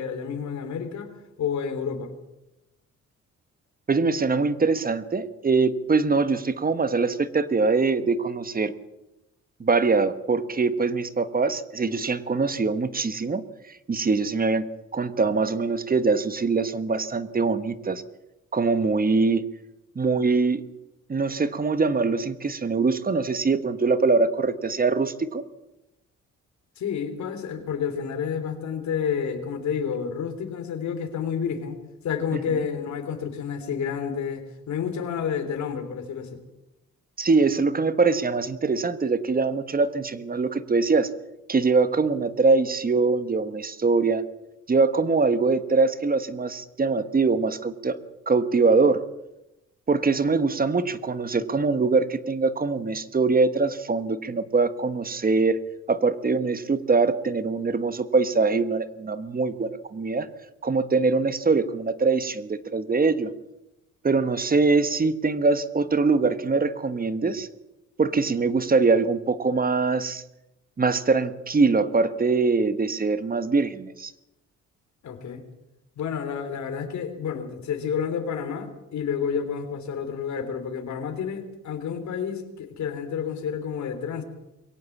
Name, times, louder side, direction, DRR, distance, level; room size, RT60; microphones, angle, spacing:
voice 1, 0.0-2.1 26.8-36.4 75.0-75.4 76.0-84.2, left 7 dB, 65° left, 6 dB, 3.4 m, -30 dB
voice 2, 3.9-8.7 9.6-14.7 14.9-18.0 18.5-19.4 19.9-20.6 21.1-25.4 32.3-32.4 37.2-41.1 41.5-44.2 44.7-48.0 48.3-49.0 49.9-55.6 55.9-60.3 60.6-63.3 64.0-67.5 68.0-70.2 70.8-74.1, right 4 dB, 30° right, 13 dB, 1.3 m, -23 dB
22.5 x 17.5 x 7.3 m, 0.92 s
cardioid pair, 90°, 30 cm